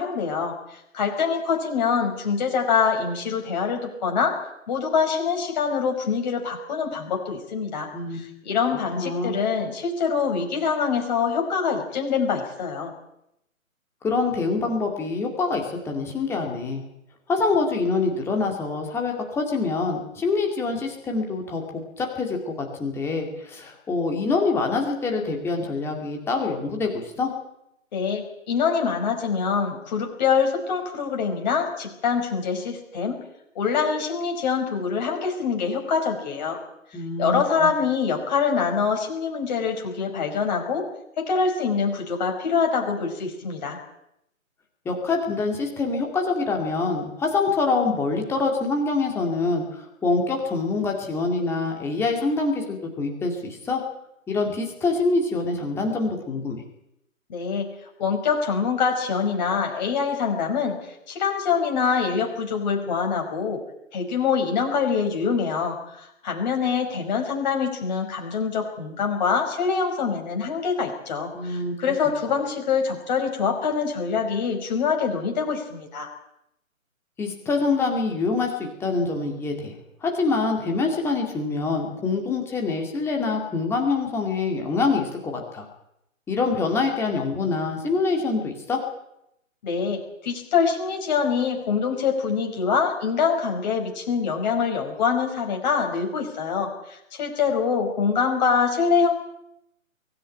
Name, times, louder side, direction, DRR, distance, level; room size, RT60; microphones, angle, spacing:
voice 1, 0.0-4.3 4.7-12.9 27.9-33.2 33.5-36.6 37.2-40.9 41.2-43.8 57.3-57.7 58.0-63.6 63.9-76.1 89.6-99.1, left 6 dB, 30° left, 2 dB, 5.0 m, -25 dB
voice 2, 9.0-9.4 14.0-16.8 17.3-27.3 36.9-37.7 44.9-53.8 54.3-56.6 71.3-71.7 77.2-85.7 86.3-88.8, left 3 dB, 5° left, 1 dB, 2.2 m, -25 dB
23.5 x 14.5 x 8.9 m, 0.80 s
figure-of-eight pair, 145°, 42 cm